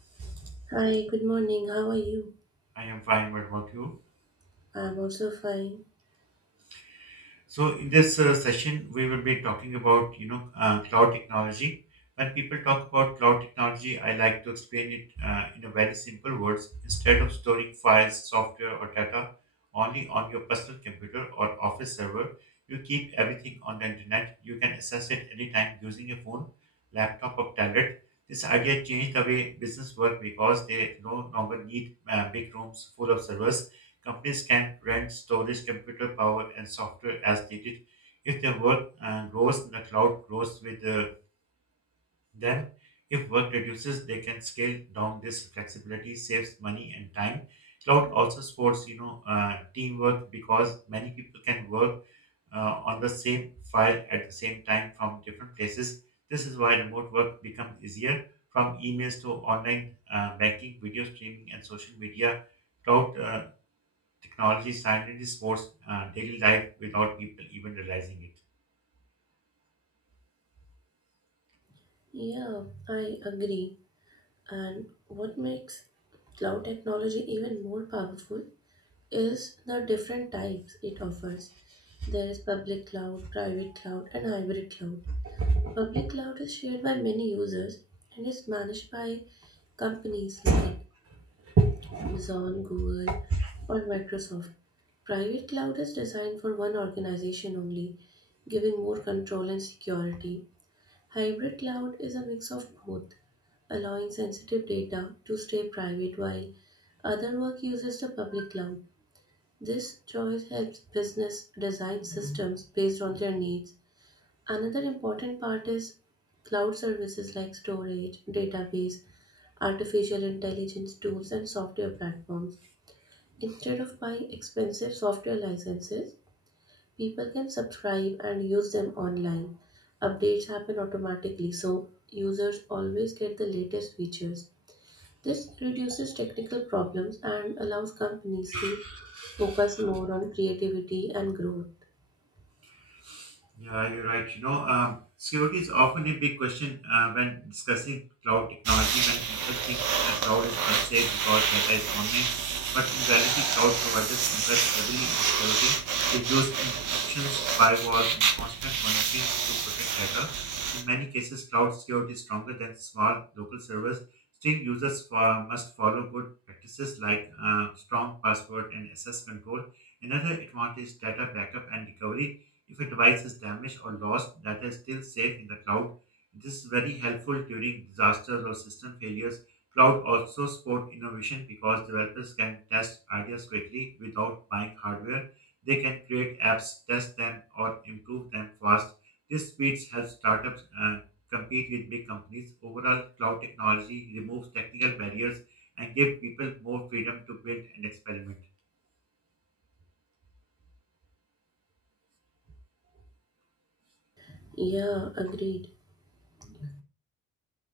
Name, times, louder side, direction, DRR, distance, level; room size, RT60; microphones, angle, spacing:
voice 1, 0.7-2.3 4.7-5.8 72.1-73.7 74.5-74.8 75.1-75.8 76.4-78.4 79.1-81.5 82.1-85.0 85.7-87.8 88.1-89.5 89.8-90.7 92.1-93.1 93.7-94.5 95.1-98.0 98.5-100.4 101.1-103.0 103.7-106.5 107.0-108.8 109.6-113.6 114.5-115.9 116.4-119.0 119.6-122.5 123.4-126.1 127.0-129.5 130.0-131.8 132.1-134.4 134.9-138.8 139.4-141.6 204.2-205.6 206.4-206.8, equal, 15° right, 1 dB, 3.4 m, -32 dB
voice 2, 2.8-3.9 6.7-11.7 12.2-19.3 19.7-22.3 22.7-26.4 26.9-27.9 28.3-37.7 38.2-41.1 42.4-42.6 43.1-47.4 47.8-51.1 51.4-51.9 52.5-53.5 53.7-55.9 56.3-58.2 58.5-59.8 60.1-62.4 62.9-63.4 64.4-68.1 85.4-85.7 90.5-90.7 91.6-92.2 93.4-93.5 138.5-139.5 143.0-143.3 143.6-155.7 156.1-156.7 157.1-159.3 159.8-160.3 160.7-164.0 164.4-166.2 166.6-169.6 170.0-172.3 172.8-175.9 176.4-179.4 179.8-185.2 185.7-188.9 189.3-191.0 191.3-195.3 195.8-198.3, right 3 dB, 50° right, 1 dB, 2.5 m, -29 dB
sound 1, 148.7-160.8, right 7 dB, 85° right, 1.9 m, -28 dB
7.8 x 7.5 x 4.2 m, 0.30 s
cardioid pair, 90°, 30 cm